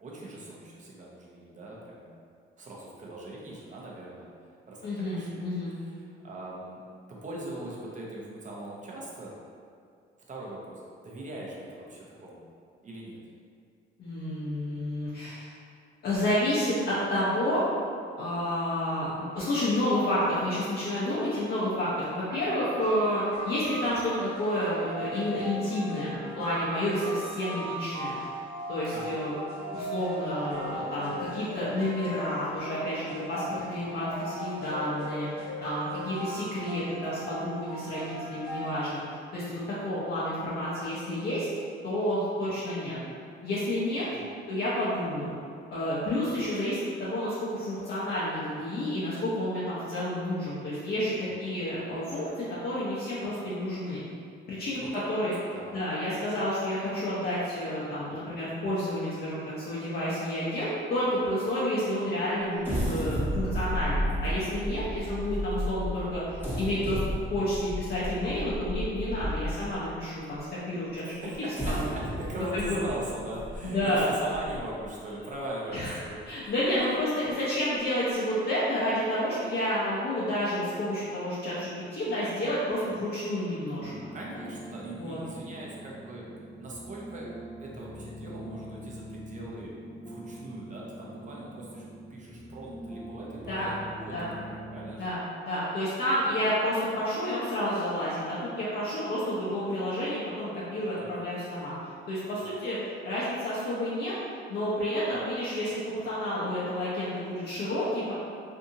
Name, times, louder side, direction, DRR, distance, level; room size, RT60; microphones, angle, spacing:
voice 1, 0.0-2.1 2.6-4.3 4.7-6.8 7.1-9.3 10.3-12.5 12.8-13.2 18.9-19.2 28.9-29.3 33.4-34.0 42.4-42.7 44.1-44.4 46.3-46.5 51.2-51.5 54.7-55.2 55.5-55.8 64.7-65.3 69.4-69.7 71.0-76.5 76.8-76.9 82.7-83.0 84.1-86.2 86.6-87.3 87.6-89.7 90.0-91.8 92.1-95.2 100.9-101.3 102.3-102.5 105.1-105.3, right 1 dB, 40° right, -4 dB, 0.7 m, -41 dB
voice 2, 4.8-5.7 14.0-15.5 16.0-17.6 18.2-28.2 28.7-29.3 29.7-39.0 39.3-41.5 41.8-43.0 43.4-44.1 44.5-45.3 45.7-54.0 54.5-54.8 55.1-55.3 55.7-67.0 67.3-71.2 71.7-71.8 72.5-72.8 73.6-74.1 75.7-75.9 76.3-84.1 85.0-85.2 93.5-93.7 94.1-94.3 95.0-101.7 102.1-102.8 103.0-104.2 104.5-108.1, left 1 dB, 55° left, -9 dB, 0.7 m, -30 dB
sound 1, 22.3-38.7, right 1 dB, 90° right, 1.1 m, -38 dB
sound 2, 62.6-69.8 70.3-70.4 71.3-74.9 75.3-75.4 75.8-76.1, equal, 10° right, 0.9 m, -33 dB
sound 3, 83.8-95.0, equal, 5° left, 0.4 m, -43 dB
2.6 x 2.5 x 2.7 m, 2.3 s
cardioid pair, 90°, 20 cm